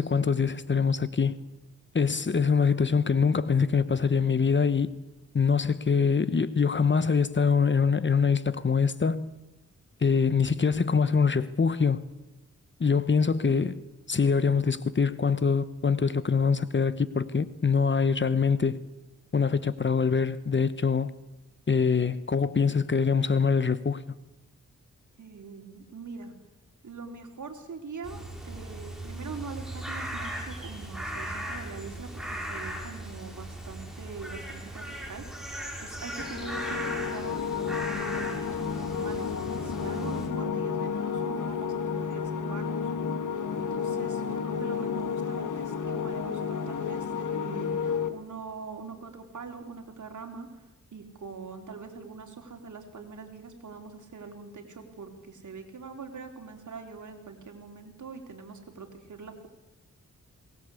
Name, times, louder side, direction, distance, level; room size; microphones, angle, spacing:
voice 1, 0.0-1.4 1.9-4.9 5.3-9.3 10.0-12.0 12.8-13.8 14.1-18.8 19.3-21.1 21.7-24.0, left 5 dB, 35° left, 1.0 m, -24 dB
voice 2, 25.2-26.3 26.8-43.3 43.6-50.5 50.9-59.5, right 4 dB, 70° right, 3.7 m, -43 dB
sound 1, 28.0-40.3, right 1 dB, ahead, 5.7 m, -38 dB
sound 2, 36.2-48.1, left 6 dB, 75° left, 1.8 m, -31 dB
23.0 x 19.0 x 8.4 m
wide cardioid pair, 85°, 31 cm